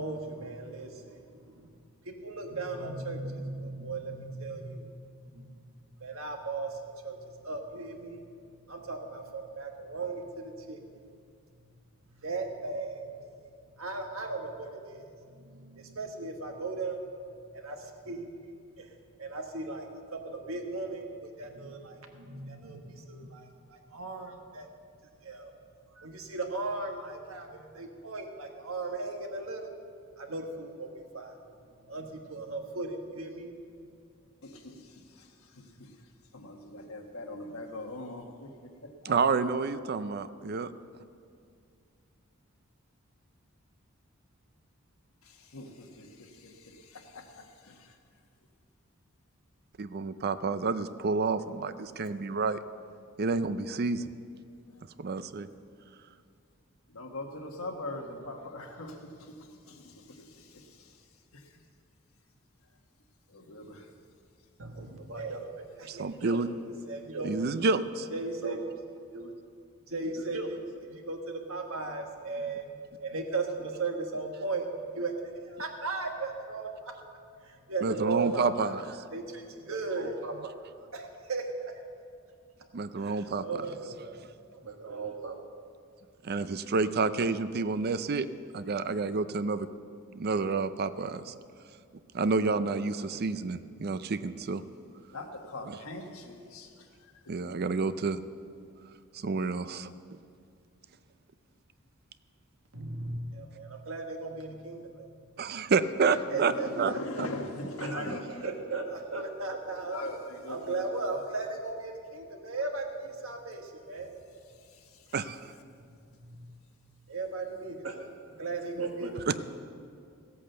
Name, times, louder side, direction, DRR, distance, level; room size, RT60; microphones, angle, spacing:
voice 1, 0.0-1.7 2.0-4.9 5.2-5.6 6.0-8.3 8.6-11.1 12.2-13.1 13.7-17.1 17.5-24.7 25.2-25.5 25.9-29.7 30.2-31.3 31.9-33.5 64.6-66.4 66.9-67.3 68.1-69.3 69.9-72.7 73.0-74.7 74.9-75.1 75.4-76.9 77.4-78.8 79.1-80.6 80.9-81.7 82.9-84.2 84.5-85.4 102.7-105.1 106.1-107.0 107.8-110.2 110.5-114.2 115.8-115.9 116.2-116.6 117.1-119.3, right 3 dB, 70° right, 3 dB, 1.5 m, -37 dB
voice 2, 34.4-39.1 45.2-48.0 54.7-54.9 56.9-61.6 63.3-63.9 95.1-97.6 106.3-108.6 109.9-110.7 114.5-115.2, left 2 dB, 90° left, 3 dB, 1.5 m, -42 dB
voice 3, 39.1-40.7 49.8-52.6 53.2-54.1 55.0-55.5 65.9-66.5 67.2-68.1 77.8-78.8 82.7-83.4 86.2-88.3 88.5-89.7 90.1-91.3 92.1-94.6 97.3-98.2 99.1-99.9 105.4-106.9 107.2-107.3 108.0-108.1 115.1-115.5, right 4 dB, 50° right, 13 dB, 0.5 m, -29 dB
16.0 x 8.5 x 6.8 m, 2.3 s
head